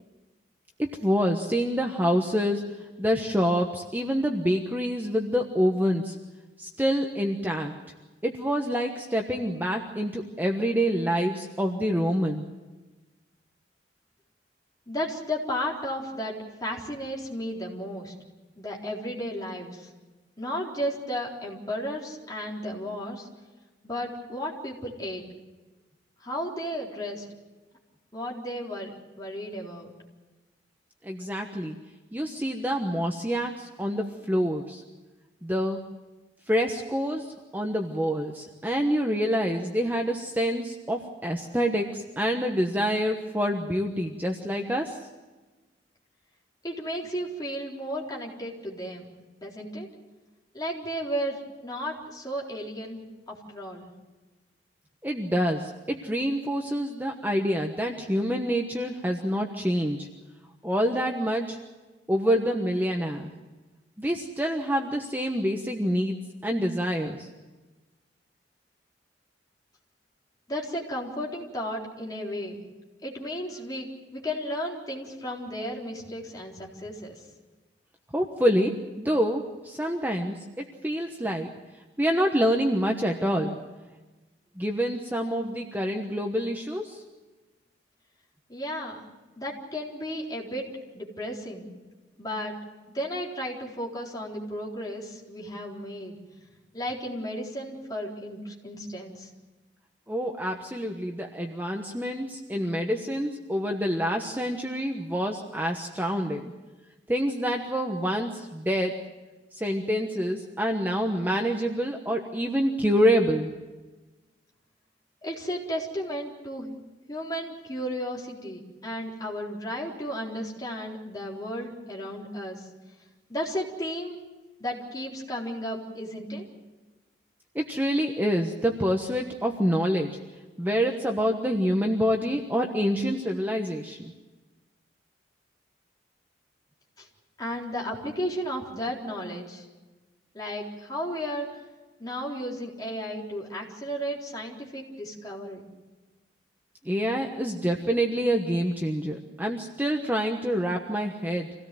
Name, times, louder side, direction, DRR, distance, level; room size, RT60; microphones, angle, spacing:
voice 1, 0.8-2.6 3.0-6.2 6.6-7.7 8.2-12.5 31.0-31.8 32.1-34.8 35.4-35.8 36.5-45.0 55.0-60.1 60.6-61.6 62.1-63.3 64.0-67.3 78.1-81.5 82.0-83.6 84.6-87.0 100.1-106.5 107.1-108.9 109.5-113.5 127.5-130.2 130.6-134.1 146.8-151.5, equal, 10° right, 2 dB, 1.2 m, -27 dB
voice 2, 14.9-18.1 18.6-19.9 20.4-23.3 23.8-25.2 26.2-27.3 28.1-29.9 46.6-49.1 49.4-49.9 50.5-53.0 53.3-53.9 70.5-72.6 73.0-77.1 88.5-89.1 89.4-90.7 90.9-91.7 92.2-92.5 92.9-96.2 96.7-99.3 115.2-116.8 117.1-122.7 123.3-124.2 124.6-126.4 137.0-137.1 137.4-139.7 140.3-141.6 142.0-145.7, equal, 20° left, -2 dB, 4.0 m, -34 dB
26.5 x 17.0 x 7.8 m, 1.2 s
head